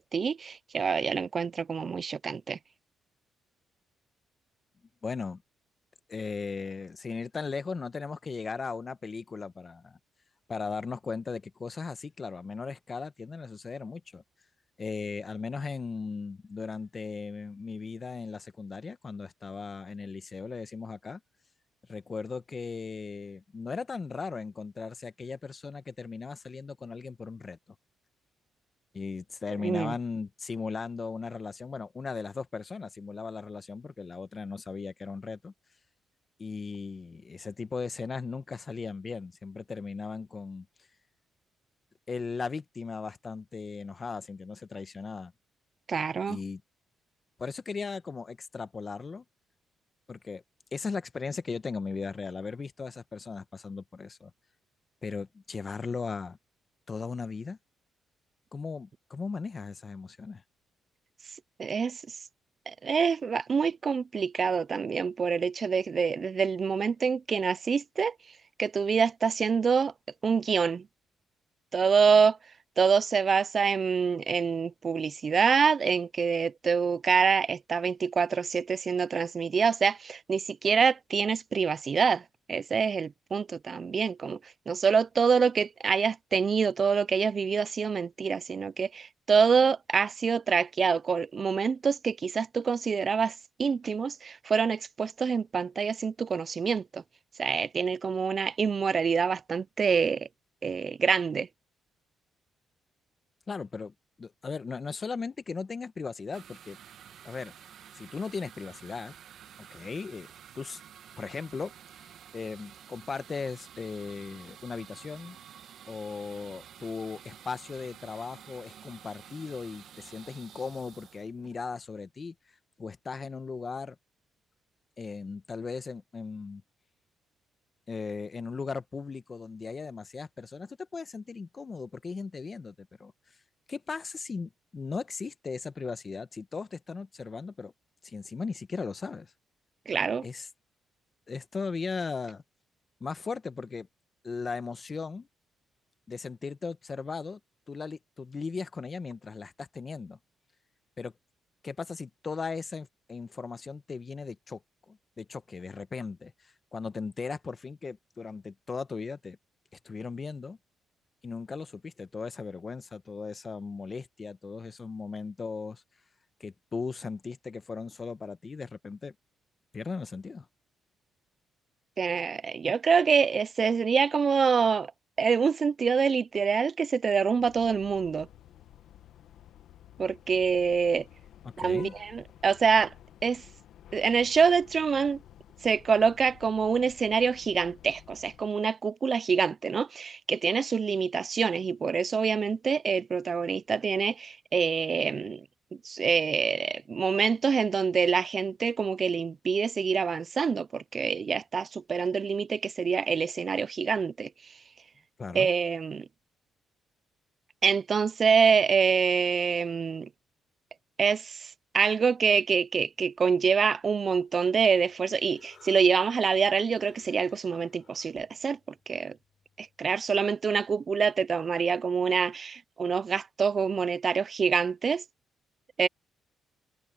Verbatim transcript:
ti, que yo ya lo encuentro como muy chocante. Bueno, eh, sin ir tan lejos, no tenemos que llegar a una película para, para darnos cuenta de que cosas así, claro, a menor escala tienden a suceder mucho. Eh, al menos en, durante mi vida en la secundaria, cuando estaba en el liceo, le decimos acá, recuerdo que no era tan raro encontrarse aquella persona que terminaba saliendo con alguien por un reto y Mm, terminaban simulando una relación. Bueno, una de las dos personas simulaba la relación porque la otra no sabía que era un reto y ese tipo de escenas nunca salían bien, siempre terminaban con el- la víctima bastante enojada, sintiéndose traicionada. claro. Y por eso quería como extrapolarlo, porque esa es la experiencia que yo tengo en mi vida real, haber visto a esas personas pasando por eso, pero llevarlo a toda una vida, ¿cómo, cómo manejas esas emociones? S es es ba muy complicado también por el hecho de de desde el momento en que naciste, que tu vida está siendo un guión. Todo todo se basa en en publicidad, en que tu cara está veinticuatro siete siendo transmitida, o sea, ni siquiera tienes privacidad. Ese es el punto también, como no solo todo lo que hayas tenido, todo lo que hayas vivido ha sido mentira, sino que todo ha sido traqueado, con momentos que quizás tú considerabas íntimos, fueron expuestos en pantalla sin tu conocimiento. O sea, eh, tiene como una inmoralidad bastante, eh, grande. Claro, pero, a ver, no, no es solamente que no tengas privacidad, porque, a ver, si tú no tienes privacidad, ok, eh, tú, s- por ejemplo, eh, compartes eh, una habitación o tu espacio de trabajo es compartido y te sientes incómodo porque hay miradas sobre ti, o estás en un lugar, en- tal vez en, en eh, en un lugar público donde haya demasiadas personas, tú te puedes sentir incómodo porque hay gente viéndote, pero ¿qué pasa si no existe esa privacidad? Si todos te están observando, pero si encima ni siquiera lo sabes. Claro, Es, es todavía más fuerte porque la emoción de sentirte observado, tú, la, li- tú lidias con ella mientras la estás teniendo. Pero, ¿qué pasa si toda esa inf- información te viene de choco, de choque, de repente? Cuando te enteras por fin que durante toda tu vida te estuvieron viendo y nunca lo supiste, toda esa vergüenza, toda esa molestia, todos esos momentos que tú sentiste que fueron solo para ti, de repente pierden el sentido. eh, yo creo que ese sería como en un sentido de literal que se te derrumba todo el mundo, porque Ok, también, o sea, es en el show de Truman se coloca como un escenario gigantesco, o sea, es como una cúpula gigante, ¿no? Que tiene sus limitaciones y por eso obviamente el protagonista tiene em, s- eh, momentos en donde la gente como que le impide seguir avanzando porque ya está superando el límite que sería el escenario gigante. claro. Em, entonces, em, es algo que que que que conlleva un montón de de esfuerzo, y si lo llevamos a la vida real, yo creo que sería algo sumamente imposible de hacer, porque es crear solamente una cúpula te tomaría como una unos gastos monetarios gigantes.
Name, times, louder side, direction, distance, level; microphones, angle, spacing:
voice 1, 0.0-2.6 29.6-29.9 45.9-46.4 61.6-62.0 62.7-68.1 68.6-69.9 70.2-70.8 71.7-72.4 72.8-84.4 84.7-93.3 93.6-97.0 97.4-100.3 100.6-101.5 139.9-140.3 172.0-174.9 175.2-178.3 180.0-181.0 181.6-182.9 183.2-183.4 183.9-185.2 185.6-195.4 195.8-204.3 205.3-206.1 207.6-210.1 211.0-218.6 218.9-219.2 219.6-225.0 225.8-225.9, right 6 dB, 45° right, 0.4 m, -26 dB
voice 2, 5.0-5.4 6.1-10.0 10.5-14.2 14.8-21.2 21.9-27.6 28.9-35.5 36.4-40.7 42.1-45.3 46.3-46.6 47.4-49.2 50.1-50.4 50.7-54.3 55.0-56.4 56.9-57.6 58.5-60.4 103.5-106.8 107.2-107.5 107.9-109.1 109.7-110.3 110.5-110.8 111.2-111.7 112.0-112.1 112.3-115.4 115.9-122.3 122.8-123.9 125.0-126.6 127.9-133.1 133.7-137.7 138.0-139.3 140.2-140.5 141.3-142.4 143.0-143.9 144.2-145.3 146.1-147.4 147.7-150.2 151.0-151.1 151.6-154.6 154.9-159.4 159.8-160.6 161.2-165.8 166.4-169.1 169.7-170.5 181.4-181.9 205.2-205.5, left 4 dB, 35° left, 1.2 m, -37 dB
sound 1, 106.3-122.0, right 9 dB, 70° right, 1.4 m, -51 dB
sound 2, 177.3-188.5, left 11 dB, 75° left, 1.5 m, -53 dB
Human voice, 214.6-219.8, left 7 dB, 50° left, 3.4 m, -61 dB
cardioid pair, 90°, 0 cm